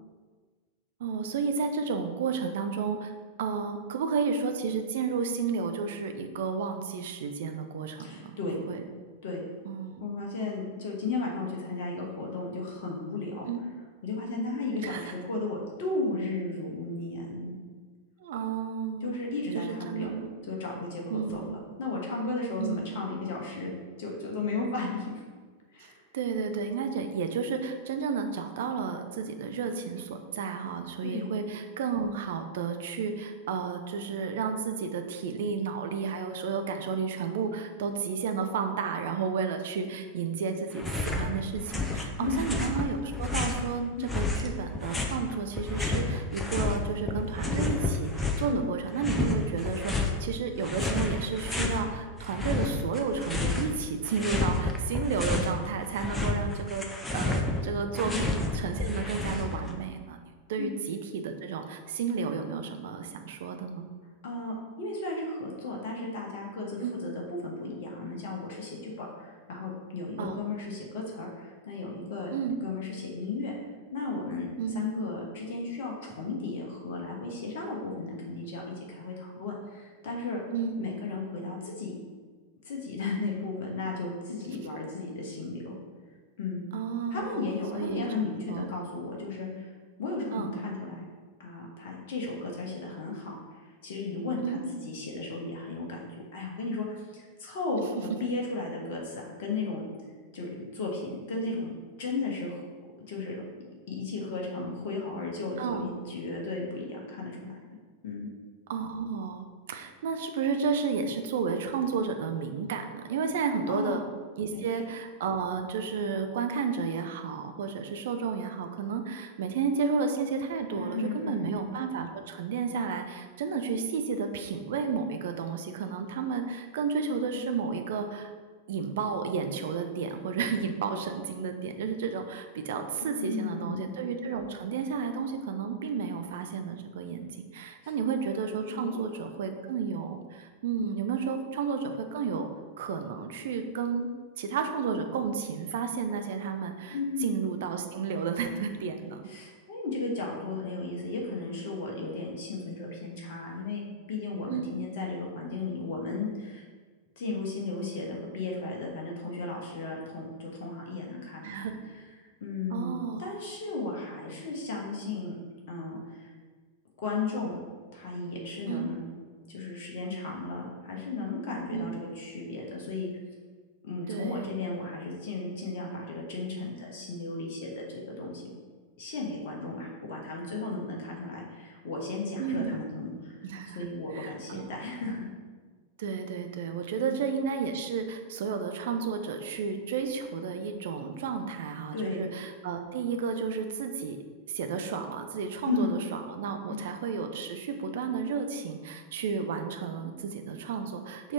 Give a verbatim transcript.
哦，所以在这种过程当中，呃，可不可以说其实进入心流就是一个忘记时间的过程呢？对，会嗯。我发现就今天晚上我去参加一个活动就很无聊，嗯。我就发现那一个小时过得我度日如年。哦，就是一直就是在看表，这个就找个借口走嗯。了。那我唱歌的时候怎么嗯。唱了一个小时，就就都没有反应。对对对，应该也也就是真正地找到了自己的热情所在哈，所以对。会更好地去呃，就是让自己的体力、脑力，还有所有感受力全部都极限地放大，然后为了去迎接自己喜欢的事情。哦，像你刚刚有说到说这个剧本的创作其实是一个就是跟团队一起合作的过程，那你会不会觉得说，其实有的时候也是需要团队的所有成员一起进入到心流的状态，才能够让这个呃，这个作品呈现得更加地完美呢？你对于集体的这种心流有没有什么想说的呢？呃，因为虽然是合作，但是大家各自负责的部分不一样。那像我是写剧本儿，然后有一个哥们儿哦。是写歌词儿，那有一个哥嗯。们儿是写音乐。那我们三嗯。个之间需要重叠和来回协商的部分呢，肯定是要一起开会讨论。但是嗯。每个人回到自己自己的那部分，那就自己玩儿自己的心流。嗯，他们也哦，有他们也所以这很明确地么多告诉我，就是我有时候能嗯。看出来，啊，他这首歌词儿写得很好，其实一问他嗯。自己写的时候也很有感觉。哎呀，我跟你说，凑合憋出来的歌词啊，跟那种就是作品，跟那种真的是就是一气呵成、挥毫而就的作品哦。绝对不一样，看得出来。嗯。哦，那是不是这是也是作为创作者的敏感呢？因为现在很多的哦，一些，呃，就是观看者也好，或者是受众也好，可能每天接收的信息太多了，就根本没有嗯。办法说沉淀下来，真的去细细地品味某一个东西。可能他们更追求的是某一个引爆眼球的点，或者引爆神经的点，就是这种比较刺激性的东西。对于这种沉淀下来的东西，可能并没有发现的这个眼睛。那你会觉得说创作者会更有嗯，有没有说创作者会更有可能去跟其他创作者共情，发现那些他们进入到心流的那个点呢？哎，你这个角度很有意思，也可能是我有点幸存者偏差。因为毕竟我们天嗯。天在这个环境里，我们进入心流写的和憋出来的，反正同学老师同就同行一眼能看出来。嗯，但哦。是我还是相信，嗯，观众他也是能嗯。就是时间长了，还是能感觉到这嗯。个区别的。所以，嗯，从我这对。边我还是尽尽量把这个真诚的心流里写的这个东西献给观众吧，不管他们最后能不能看出来，我先假设他嗯。们能，所以我不敢懈怠。哦。对对对，我觉得这应该也是所有的创作者去追求的一种状态哈。就是，对。呃，第一个就是自己写得爽了，自己创作得嗯。爽了，那我才会有持续不断的热情去完成自己的创作。第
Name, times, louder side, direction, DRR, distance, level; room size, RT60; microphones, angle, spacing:
voice 1, 1.0-3.1 3.4-8.8 9.6-10.0 13.5-13.6 14.8-15.0 18.2-19.2 19.5-20.3 21.1-21.6 22.6-22.9 25.8-25.9 26.1-63.8 66.8-66.9 70.2-70.4 72.3-72.6 74.6-74.8 80.5-80.8 86.7-87.4 87.7-88.1 88.5-88.7 90.3-90.5 94.4-94.6 105.6-105.8 108.7-114.1 114.4-128.3 128.7-142.5 142.8-144.1 144.4-149.2 154.5-154.7 161.4-161.8 162.7-163.4 168.7-168.9 171.7-171.9 174.1-174.5 182.4-182.8 183.4-183.8 184.1-184.7 186.0-194.2 194.5-201.3, right 5 dB, 55° right, 6 dB, 0.6 m, -32 dB
voice 2, 8.0-8.6 9.2-9.4 10.0-13.5 14.0-17.5 19.0-20.1 20.5-23.7 24.0-25.2 25.7-26.0 31.0-31.3 42.2-42.4 44.0-44.1 48.5-48.7 58.0-58.2 60.6-60.7 64.2-72.3 72.6-73.5 73.9-74.5 74.7-80.4 80.8-81.9 82.6-85.8 86.4-86.7 87.1-89.7 90.0-91.0 91.4-93.3 93.8-96.9 97.1-99.9 100.3-101.7 102.0-102.6 103.1-103.4 103.9-107.6 108.0-108.3 113.7-114.0 114.5-114.6 120.7-121.5 127.3-127.5 133.0-133.8 137.8-137.9 138.7-139.0 146.9-147.4 149.3-153.8 154.1-156.6 157.2-161.6 162.4-165.3 165.7-166.3 167.0-167.6 167.9-169.0 169.5-173.1 173.8-178.5 179.0-183.3 183.7-185.2 187.0-187.1 191.9-192.3 195.6-195.9 196.7-196.8, left 3 dB, 55° left, -1 dB, 1.3 m, -34 dB
sound 1, 40.7-41.3 41.6-43.7 44.1-46.8 47.1-48.5 49.0-50.2 50.6-51.8 52.2-53.7 54.0-55.5 55.8-59.7, left 3 dB, 10° left, 0.7 m, -30 dB
6.3 x 3.0 x 5.2 m, 1.5 s
figure-of-eight pair, 90°, 0 cm